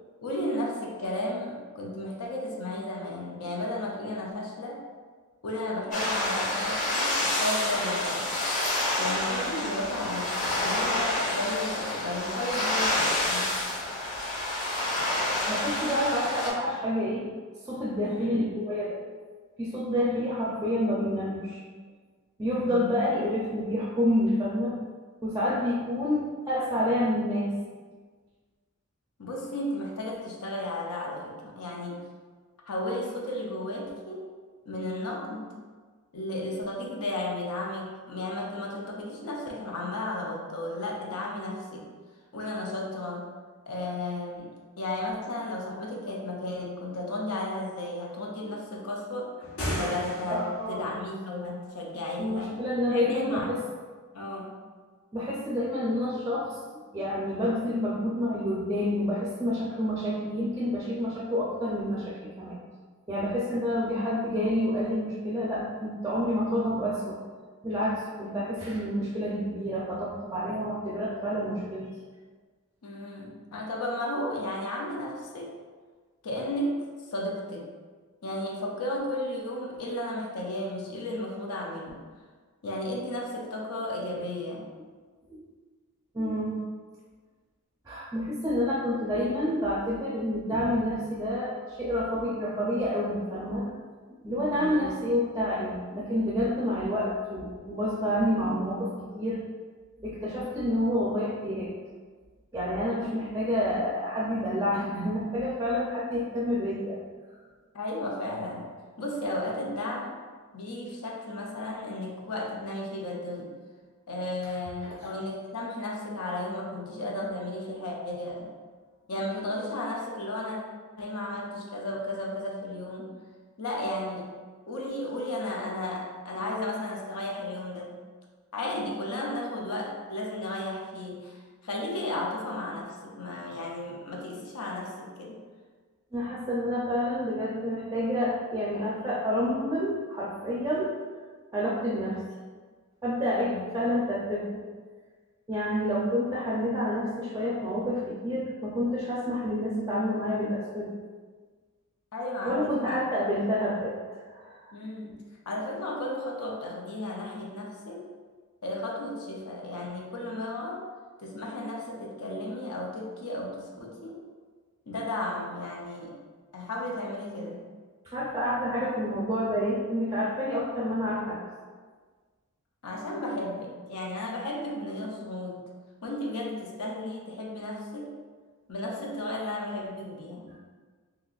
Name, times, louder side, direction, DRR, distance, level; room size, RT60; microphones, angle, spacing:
voice 1, 0.2-4.8 5.4-8.4 9.0-13.5 18.0-18.4 22.5-23.0 29.2-32.0 32.7-34.2 34.7-35.5 36.1-41.9 42.3-43.3 43.7-49.5 49.8-52.5 52.9-53.6 54.1-54.5 72.8-75.5 76.2-76.8 77.1-77.7 78.2-82.0 82.6-84.7 94.5-94.9 107.7-108.7 109.0-110.2 110.5-113.5 114.1-118.5 119.1-120.6 121.0-123.1 123.6-124.3 124.7-127.9 128.5-135.4 143.4-143.7 152.1-153.0 154.7-155.1 155.5-158.1 158.6-160.8 161.2-164.2 164.9-166.1 166.5-167.6 172.8-175.6 176.0-178.1 178.7-180.5, left 1 dB, 85° left, -1 dB, 0.6 m, -34 dB
sound 1, 5.9-16.5, left 1 dB, 35° left, 1.0 m, -28 dB
voice 2, 15.5-17.3 17.6-19.0 19.6-21.6 22.4-24.8 25.2-27.6 50.3-50.9 52.2-53.6 55.1-56.6 56.9-62.6 63.1-67.2 67.6-71.9 85.3-85.4 86.1-86.6 87.8-93.7 94.2-99.4 100.0-101.7 102.5-107.0 136.1-141.0 141.5-142.2 143.0-144.6 145.5-150.9 152.5-153.9 154.3-154.7 168.1-171.4, equal, 15° right, -5 dB, 0.5 m, -28 dB
sound 2, 49.4-50.7, equal, 70° left, 0.9 m, -33 dB
4.0 x 2.8 x 2.4 m, 1.5 s
head